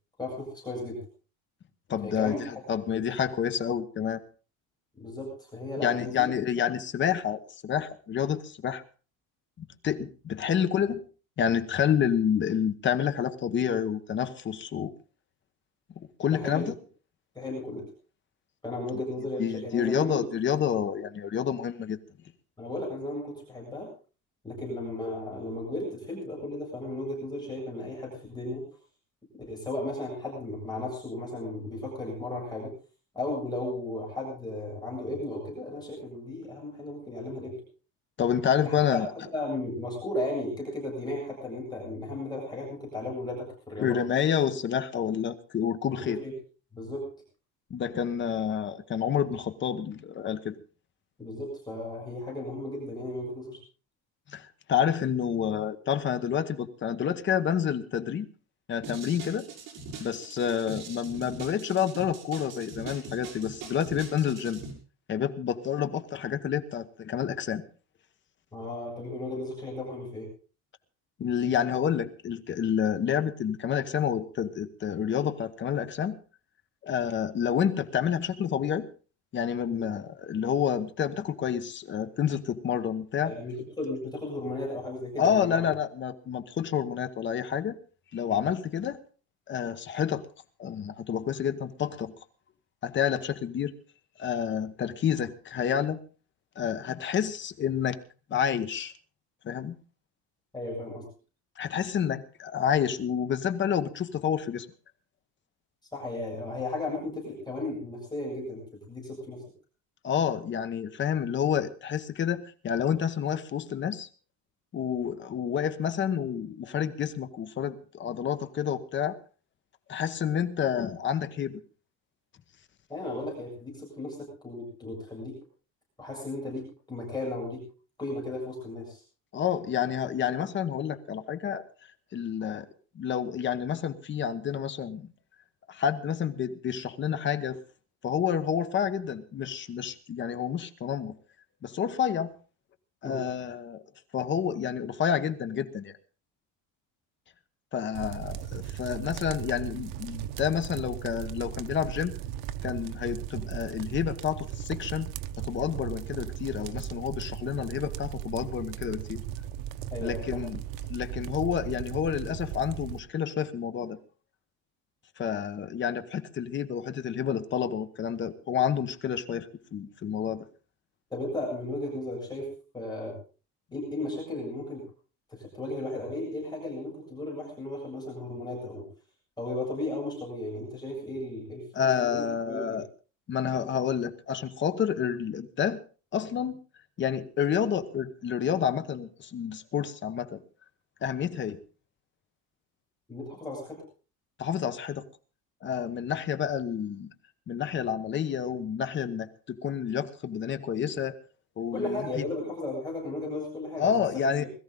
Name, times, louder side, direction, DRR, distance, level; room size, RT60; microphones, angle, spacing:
voice 1, 0.2-1.0 2.0-2.4 2.9-3.0 5.0-6.3 16.3-16.6 17.3-17.8 18.6-20.3 22.6-23.9 24.4-28.6 29.5-32.7 33.1-37.5 38.6-39.0 39.3-44.0 45.9-46.3 46.7-47.0 51.2-53.6 68.5-70.3 79.7-79.8 83.2-85.7 88.3-88.4 100.5-101.0 105.9-108.6 108.9-109.4 122.9-124.2 124.4-125.4 126.0-127.6 128.0-129.0 143.0-143.2 159.9-160.4 171.1-172.5 172.7-173.1 173.7-174.8 175.3-178.8 179.4-181.9 182.1-182.8 193.1-193.8 201.7-203.9 204.3-204.5, left 2 dB, 10° left, -2 dB, 7.8 m, -35 dB
voice 2, 1.9-4.2 5.8-8.8 9.8-11.0 11.4-14.9 16.0-16.7 19.4-22.0 38.2-39.1 43.8-46.2 47.7-50.5 54.3-58.3 58.7-59.5 60.0-64.6 65.1-67.6 71.2-76.2 76.8-78.9 79.3-83.3 85.2-87.8 88.1-89.0 89.5-90.2 90.6-92.1 92.8-93.7 94.2-96.0 96.6-98.0 98.3-98.9 99.4-99.7 101.6-104.7 110.0-114.1 114.7-119.2 119.9-121.6 129.3-131.6 132.1-132.7 132.9-135.1 135.7-137.6 138.0-141.1 141.6-142.3 143.0-143.8 144.1-145.9 147.7-152.1 152.6-155.1 155.4-159.2 160.0-160.6 160.9-164.0 165.2-170.4 181.7-182.9 183.3-185.8 186.1-186.6 187.0-190.4 191.0-191.6 194.4-195.0 195.6-197.1 197.5-201.2 201.6-202.2 203.8-204.5, left 8 dB, 30° left, 11 dB, 1.1 m, -29 dB
sound 1, 58.8-64.7, right 4 dB, 60° right, 6.1 m, -42 dB
sound 2, 147.9-163.0, right 11 dB, 80° right, 1.0 m, -37 dB
21.0 x 14.0 x 3.8 m, 0.37 s
cardioid pair, 160°, 36 cm